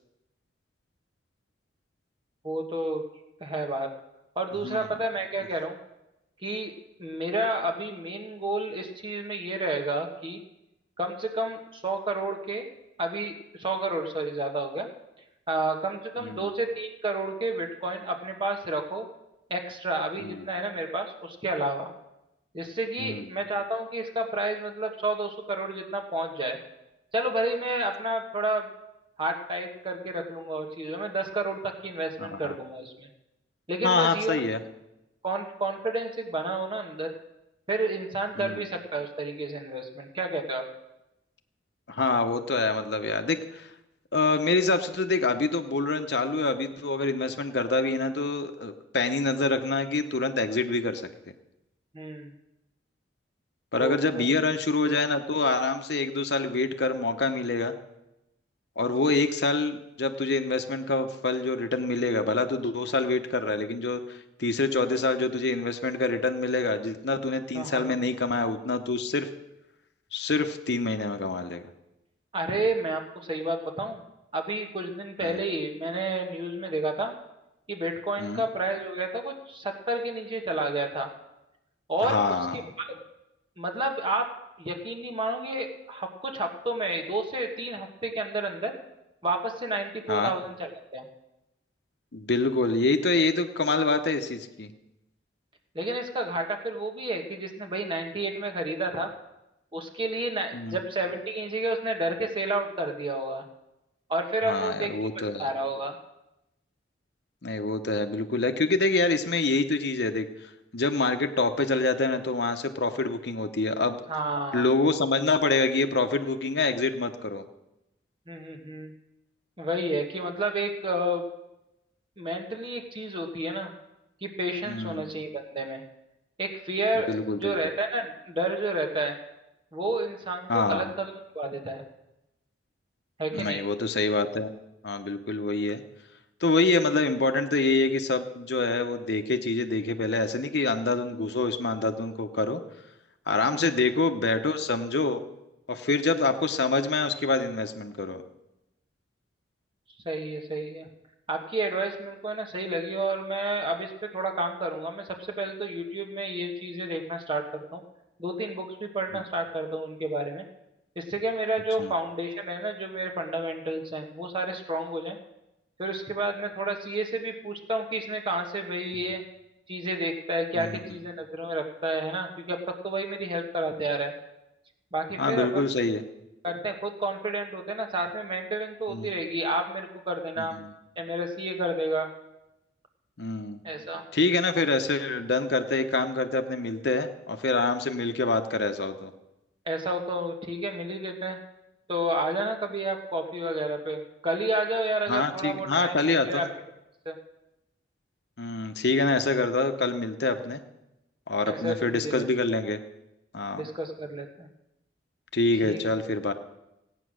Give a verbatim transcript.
वो तो है बात। और दूसरा पता है मैं क्या हम्म। कह रहा हूँ कि मेरा अभी मेन गोल इस चीज में ये रहेगा कि कम से कम सौ करोड़ के, अभी सौ करोड़, सॉरी ज्यादा हो गया, आ, कम से कम दो हम्म। से तीन करोड़ के बिटकॉइन अपने पास रखो, एक्स्ट्रा अभी हम्म। जितना है ना मेरे पास उसके अलावा, जिससे कि हम्म। मैं चाहता हूँ कि इसका प्राइस मतलब सौ दो सौ करोड़ जितना पहुंच जाए। चलो भले ही मैं अपना थोड़ा हाथ टाइट करके रख लूंगा और चीजों में दस करोड़ तक की इन्वेस्टमेंट कर हाँ दूंगा इसमें, लेकिन हाँ मैं हाँ, जी रहा सही है। हूँ कॉन्फिडेंस एक बना हो ना अंदर, फिर इंसान कर भी हम्म। सकता है उस तरीके से इन्वेस्टमेंट। क्या कहते हो आप? हाँ वो तो है, मतलब यार देख, अ, मेरे हिसाब से तो देख, अभी तो बुल रन चालू है, अभी तो अगर इन्वेस्टमेंट करता भी है ना तो अ, पैनी नजर रखना कि तुरंत एग्जिट भी कर सकते। हम्म। पर वो अगर तो जब है। बियर रन शुरू हो जाए ना तो आराम से एक दो साल वेट कर, मौका मिलेगा। और वो एक साल जब तुझे इन्वेस्टमेंट का फल जो रिटर्न मिलेगा, भला तू दो साल वेट कर रहा है, लेकिन जो तीसरे चौथे साल जो तुझे इन्वेस्टमेंट का रिटर्न मिलेगा, जितना तूने तीन हाँ साल हाँ। में नहीं कमाया उतना तू सिर्फ सिर्फ तीन महीने में कमा लेगा। अरे मैं आपको सही बात बताऊं, अभी कुछ दिन पहले हम्म। ही मैंने न्यूज में देखा था कि बिटकॉइन हम्म। का प्राइस हो गया था कुछ सत्तर के नीचे चला गया था। और उसके हाँ। बाद मतलब आप यकीन नहीं मानोगे, हफ कुछ हफ्तों में, दो से तीन हफ्ते के अंदर अंदर वापस से नाइन्टी फोर हाँ थाउजेंड चला गया। बिल्कुल, यही तो यही तो कमाल बात है इस चीज की। लेकिन इसका घाटा फिर वो भी है कि जिसने भाई नाइन्टी एट में खरीदा था, उसके लिए न, हम्म। जब सेवेंटी के नीचे गया उसने डर के सेल आउट कर दिया होगा, और फिर अब वो हाँ यार देख के वो तो है। पछता रहा होगा। नहीं वो तो है, बिल्कुल है, क्योंकि देख यार इसमें यही तो चीज है देख, जब मार्केट टॉप पे चल जाता है ना तो वहां से प्रॉफिट बुकिंग होती है। अब हाँ। लोगों को समझना पड़ेगा कि ये प्रॉफिट बुकिंग है, एग्जिट मत करो। हम्म हम्म हम्म। वही है कि मतलब एक मेंटली एक चीज होती है ना कि पेशेंस होना हम्म। चाहिए बंदे में। एक फियर बिल्कुल जो बिल्कुल। रहता है ना, डर जो रहता है, वो इंसान को गलत हाँ कदम उठा देता है है कि नहीं, नहीं? वो तो सही बात है। हाँ बिल्कुल वही है। तो वही है, मतलब इम्पोर्टेंट तो यही है कि सब जो है वो देखे, चीजें देखे पहले, ऐसे नहीं कि अंधाधुंध घुसो इसमें, अंधाधुंध को करो। आराम से देखो, बैठो, समझो, और फिर जब आपको समझ में आए उसके बाद इन्वेस्टमेंट करो। सही है सही है। आपकी एडवाइस मेरे को है ना सही लगी, और मैं अब इस पे थोड़ा काम करूंगा। मैं सबसे पहले तो यूट्यूब में ये चीजें देखना स्टार्ट करता हूँ, दो तीन बुक्स भी पढ़ना स्टार्ट करता हूँ उनके बारे में। इससे क्या मेरा जो अच्छा। फाउंडेशन है ना, जो मेरे फंडामेंटल्स हैं वो सारे स्ट्रांग हो जाएं। फिर उसके बाद मैं थोड़ा सीए से भी पूछता हूँ कि इसने कहाँ से भाई ये चीजें देखता है, क्या क्या हम्म। चीजें नजरों में रखता है है ना, क्योंकि अब तक तो वही मेरी हेल्प कराते आ रहा है। बाकी हाँ फिर बिल्कुल अपन सही है। करते हैं, खुद कॉन्फिडेंट होते हैं ना, साथ में मेंटरिंग तो होती हम्म। रहेगी, आप मेरे को कर देना हम्म। या मेरा सीए कर देगा, हम्म। ऐसा। ठीक है ना, फिर ऐसे डन करते हैं, एक काम करते हैं, अपने मिलते हैं और फिर आराम से मिल के बात करें, ऐसा हो तो। ऐसा हो तो ठीक है, मिल ही लेते हैं। तो आ जाना कभी आप कॉफी वगैरह पे, कल ही आ जाओ यार, अगर हाँ थोड़ा ठीक, बहुत हाँ टाइम कल ही मिल आता जाए हूँ। आपके से। हम्म, ठीक है ना, ऐसा करता हूँ, कल मिलते हैं अपने, और ऐसा अपने फिर डिस्कस भी कर कीजिए, लेंगे। हाँ डिस्कस कर लेते हैं। ठीक है, ठीक है। चल फिर बाय।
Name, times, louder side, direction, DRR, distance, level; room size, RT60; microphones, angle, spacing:
voice 1, 2.4-3.0 3.4-3.9 4.3-5.8 6.4-6.7 7.0-10.4 11.0-12.7 13.0-14.9 15.5-19.1 19.5-21.9 22.5-26.6 27.1-28.7 29.2-33.1 33.7-34.4 35.2-37.1 37.7-40.6 51.9-52.3 53.7-54.3 67.5-68.0 72.3-74.0 74.3-77.1 77.7-81.1 81.9-82.2 82.5-83.0 83.6-84.3 84.6-88.7 89.2-91.0 95.7-99.1 99.7-103.4 104.1-104.9 105.4-105.9 114.1-114.7 118.3-118.9 119.6-121.3 122.2-123.7 124.2-125.8 126.4-129.2 129.7-131.8 133.2-133.6 143.5-143.7 150.0-150.9 151.3-157.8 158.2-160.4 161.0-165.2 165.8-169.2 169.7-174.1 174.9-175.7 176.4-180.5 181.0-182.1 183.6-184.0 189.7-191.4 191.9-196.0 196.2-196.4 197.0-197.2 201.5-202.3 203.5-204.5 205.7-205.8, right 1 dB, 25° right, 4 dB, 1.3 m, -30 dB
voice 2, 16.2-16.5 20.2-20.4 23.0-23.3 32.2-32.6 33.8-34.6 38.4-38.6 41.9-43.7 44.1-51.0 53.7-57.7 58.8-69.3 70.1-71.6 75.2-75.4 78.2-78.4 82.0-82.5 90.1-90.3 92.1-94.7 100.5-100.8 104.5-105.5 107.4-110.3 110.7-114.0 114.5-117.4 124.7-125.1 127.1-127.6 130.5-130.9 133.3-134.5 134.8-135.8 136.4-142.6 143.3-145.2 145.7-148.2 161.8-161.9 170.6-170.8 175.2-176.0 178.9-179.1 180.4-180.7 183.2-183.6 184.1-189.1 195.1-196.5 198.4-200.6 201.3-202.8 203.3-203.7 205.3-206.3, left 3 dB, 65° left, 8 dB, 0.8 m, -26 dB
16.5 x 9.0 x 6.3 m, 0.91 s
head